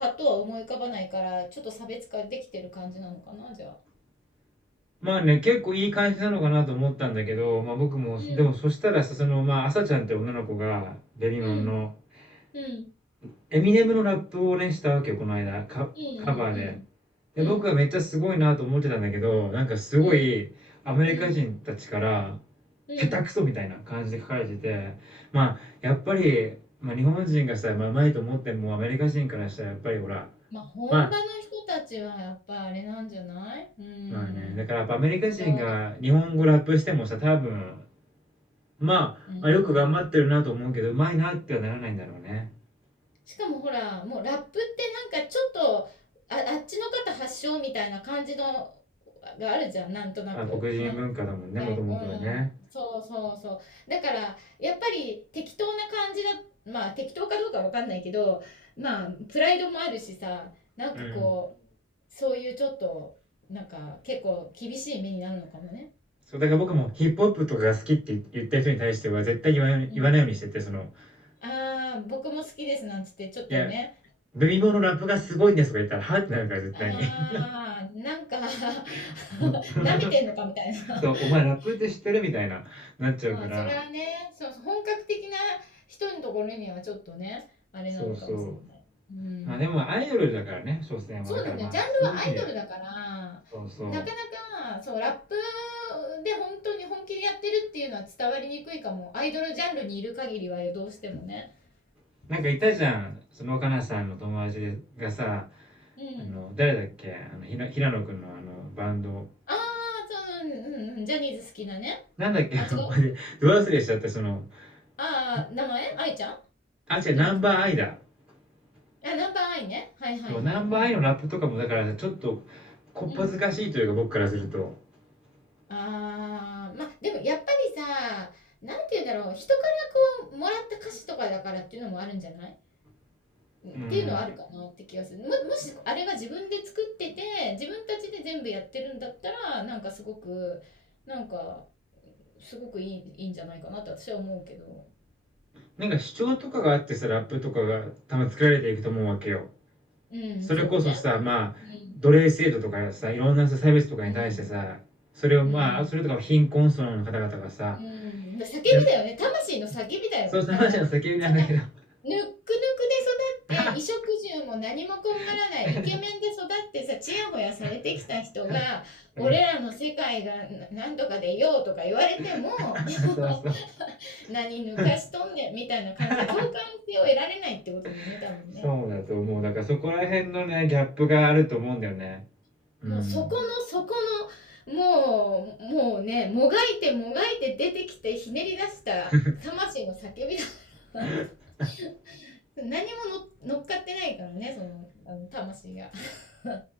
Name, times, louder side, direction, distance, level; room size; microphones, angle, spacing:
voice 1, 0.0-3.7 8.2-8.5 11.4-11.7 12.5-12.9 16.0-16.8 17.4-17.6 20.0-20.2 21.1-21.3 22.9-23.1 30.5-34.7 35.4-35.8 39.3-40.0 43.4-46.0 46.3-48.7 49.2-51.0 51.2-51.3 51.6-52.5 52.7-60.5 60.8-61.5 62.1-63.1 63.5-65.9 69.9-70.1 71.4-73.9 76.7-81.4 83.3-87.4 87.7-88.8 89.1-89.9 91.2-93.4 93.8-101.5 106.0-106.3 109.5-112.0 112.6-113.0 115.0-116.4 117.1-117.3 119.0-120.9 123.1-123.3 125.7-132.5 133.6-140.7 141.1-141.6 142.4-144.8 150.1-151.0 151.7-152.0 154.0-154.5 155.4-155.9 157.8-160.8 161.2-161.5 162.0-178.7 182.8-189.1 189.4-191.1 191.6-196.6, left 2 dB, 45° left, 0.8 m, -30 dB
voice 2, 5.0-11.9 12.1-12.4 13.5-15.9 16.2-16.8 17.4-22.4 23.0-26.5 26.8-30.3 30.9-31.1 34.1-37.8 38.8-42.5 50.3-52.5 60.9-61.3 66.3-71.1 73.5-73.7 74.3-77.4 78.9-80.1 80.8-83.8 88.0-88.6 89.5-91.7 92.0-92.4 93.5-94.1 102.3-105.4 106.2-109.2 112.2-114.7 116.9-117.9 120.3-124.8 133.7-134.2 145.8-149.5 150.4-151.7 151.9-154.8 155.2-158.2 158.7-158.8 160.3-161.6 163.5-163.7 165.1-165.3 165.6-165.9 167.1-167.2 168.5-168.6 169.2-169.3 172.7-173.5 174.8-174.9 176.1-176.4 177.9-178.3 178.6-182.2 182.8-183.2 189.1-189.2 191.0-191.2 191.6-191.7, equal, 5° right, 2.2 m, -25 dB
5.6 x 2.4 x 3.2 m
head